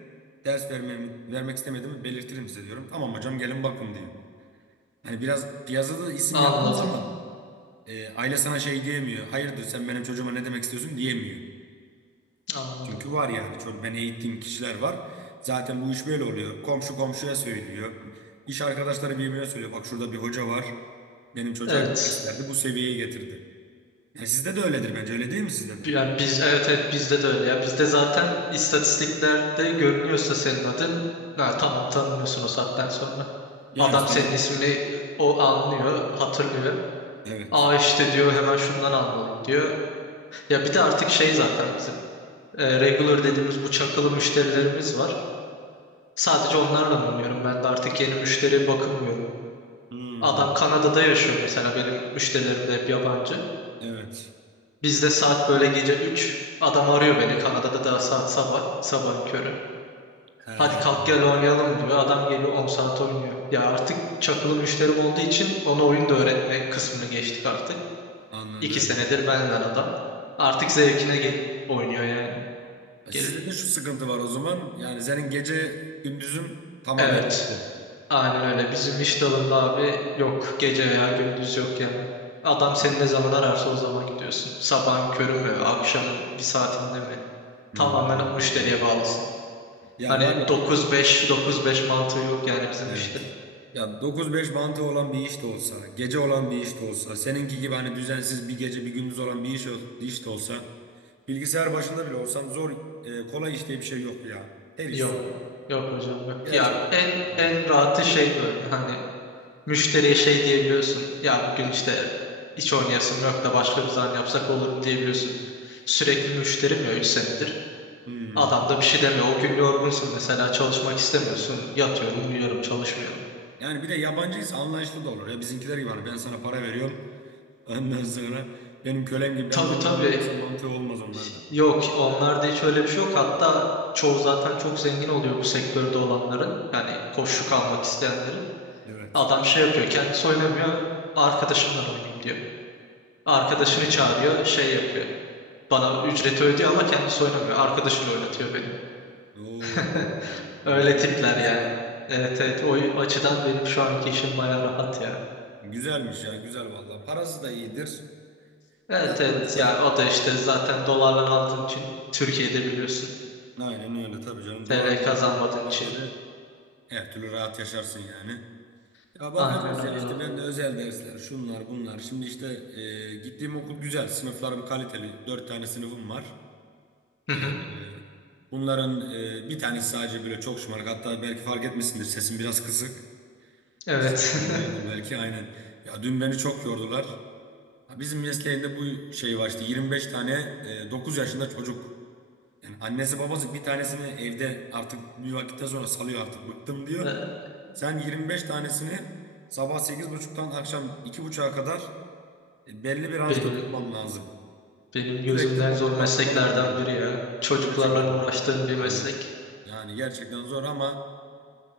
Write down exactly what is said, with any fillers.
ders vermemi, vermek istemediğimi belirtirim size diyorum. Tamam hocam gelin bakın diyor. Hani biraz piyasada da isim yaptığı zaman e, aile sana şey diyemiyor. Hayırdır sen benim çocuğuma ne demek istiyorsun diyemiyor. Anladım. Çünkü var yani çok ben eğittiğim kişiler var. Zaten bu iş böyle oluyor. Komşu komşuya söylüyor. İş arkadaşları birbirine söylüyor. Bak şurada bir hoca var. Benim çocuğum evet. bu seviyeye getirdi. Ya sizde de öyledir bence, öyle değil mi sizde de? Yani biz evet evet bizde de öyle ya. Bizde zaten istatistiklerde görünüyorsa senin adın, ha, tamam tanımıyorsun o saatten sonra. Yani adam senin tamam. ismini o anlıyor, hatırlıyor. Evet. Aa işte diyor hemen şundan anladım diyor. Ya bir de artık şey zaten bizim e, regular dediğimiz bu çakılı müşterilerimiz var. Sadece onlarla oynuyorum. Ben de artık yeni müşteriye bakılmıyorum. Hmm. Adam Kanada'da yaşıyor mesela, benim müşterilerim de hep yabancı. Evet. Bizde saat böyle gece üç, adam arıyor beni, Kanada'da daha saat sabah, sabah körü. He. Hadi kalk gel oynayalım diyor, adam geliyor on saat oynuyor. Ya artık çakılı müşterim olduğu için ona oyun da öğretme kısmını geçtik artık. Anladım. İki senedir benden adam. Artık zevkine gel oynuyor yani. Sizde de şu sıkıntı var o zaman, yani senin gece gündüzün tamamen. Evet. Aynen öyle, bizim iş dalında abi yok gece veya gündüz yok yani. Adam seni ne zaman ararsa o zaman gidiyorsun. Sabahın körü mü, akşamın bir saatinde mi? Tamamen hmm. müşteriye bağlısın. Yani hani dokuz beş dokuz beş mantığı yok yani bizim evet. işte. Ya dokuz beş mantığı olan bir iş de olsa, gece olan bir iş de olsa, seninki gibi hani düzensiz bir gece bir gündüz olan bir iş, iş de olsa, bilgisayar başında bile olsan zor, e, kolay iş diye bir şey yok ya. Her yok. Yok hocam yok. Evet. Ya en en rahatı şey böyle hani müşteriye şey diyebiliyorsun. Ya bugün işte hiç oynayasım yok da başka bir zaman yapsak olur mu diyebiliyorsun. Sürekli müşterim ya üç senedir. Hmm. Adam da bir şey demiyor. O gün yorgunsun mesela, çalışmak istemiyorsun. Yatıyorum, uyuyorum, çalışmıyorum. Yani bir de yabancıysa anlayışlı da olur. Ya bizimkiler gibi hani ben sana para veriyorum. Ondan sonra benim kölem gibi. Tabii tabii. Mantığı olmaz onlarda. Yok, onlarda hiç öyle bir şey yok. Hatta çoğu zaten çok zengin oluyor bu sektörde olanların. Yani koşu kalmak isteyenlerin. Evet. Adam şey yapıyor, kendisi oynamıyor, arkadaşımla oynayayım diyor. Arkadaşını çağırıyor, şey yapıyor. Bana ücreti ödüyor ama kendisi oynamıyor. Arkadaşıyla oynatıyor beni. Öyle tipler yani. Evet evet, o açıdan benim şu anki işim bayağı rahat ya. Güzelmiş ya, güzel vallahi. Parası da iyidir. Evet evet, yani o da işte zaten dolarla aldığın için Türkiye'de biliyorsun. Aynen öyle tabii canım. T L kazanmadığın için. Her türlü rahat yaşarsın yani. Ya bakacağız ya işte ben de özel dersler, şunlar bunlar. Şimdi işte e, gittiğim okul güzel, sınıflarım kaliteli, dört tane sınıfım var. e, bunların e, bir tanesi sadece böyle çok şımarık, hatta belki fark etmişsindir sesim biraz kısık. Evet. belki aynen. Ya dün beni çok yordular. Bizim mesleğinde bu şey var işte yirmi beş tane e, dokuz yaşında çocuk. Yani annesi babası bir tanesini evde artık bir vakitten sonra salıyor, artık bıktım diyor. Sen yirmi beş tanesini sabah sekiz buçuktan akşam iki buçuğa kadar belli bir ranjda tutmam lazım. Benim gözümden zor mesleklerden biri ya. Çocuklarla uğraştığım bir meslek. Yani gerçekten zor ama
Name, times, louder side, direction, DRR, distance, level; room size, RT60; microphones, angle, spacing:
voice 1, 0.4-4.1 5.0-7.1 7.9-11.4 12.8-20.7 21.3-23.4 24.1-25.9 33.7-34.4 37.2-37.5 49.9-50.5 53.8-54.3 60.4-61.3 68.3-69.1 73.1-76.6 76.8-77.6 87.7-88.8 90.0-90.6 92.9-93.3 93.7-100.7 101.3-104.5 104.8-105.2 106.4-106.9 107.3-107.5 118.1-118.6 123.6-127.0 127.7-131.4 138.8-139.1 143.7-144.2 149.3-151.9 155.6-158.1 159.0-159.8 160.3-160.5 163.6-166.1 166.9-168.4 169.1-176.3 177.3-178.0 178.5-182.9 184.0-187.2 187.9-191.9 192.6-197.1 197.8-199.1 199.5-201.9 202.7-204.3 205.3-206.8 207.6-208.1 208.8-209.1 209.7-211.0, right 3 dB, 80° right, 8 dB, 0.7 m, -30 dB
voice 2, 6.3-6.7 12.5-13.0 21.7-22.2 25.8-31.0 31.4-33.2 33.8-36.8 37.5-39.7 40.3-42.0 42.5-45.1 46.2-49.2 50.2-53.4 54.8-56.3 56.6-59.5 60.6-67.8 68.6-69.9 70.4-71.3 71.7-72.4 73.1-73.3 77.0-77.4 78.1-82.1 82.4-87.2 87.8-89.2 90.1-93.1 104.9-105.1 105.7-109.0 109.7-112.1 112.6-115.3 115.6-117.5 118.3-123.2 129.5-130.2 131.2-138.4 139.1-140.8 141.2-142.4 143.3-145.1 145.7-148.7 149.6-151.7 152.1-155.2 158.9-161.9 162.1-163.1 164.7-165.9 169.4-170.2 177.3-177.6 183.9-184.6 197.0-197.2 203.3-203.6 204.9-209.3, left 2 dB, 90° left, 3 dB, 1.2 m, -23 dB
12.0 x 6.6 x 6.9 m, 2.1 s
head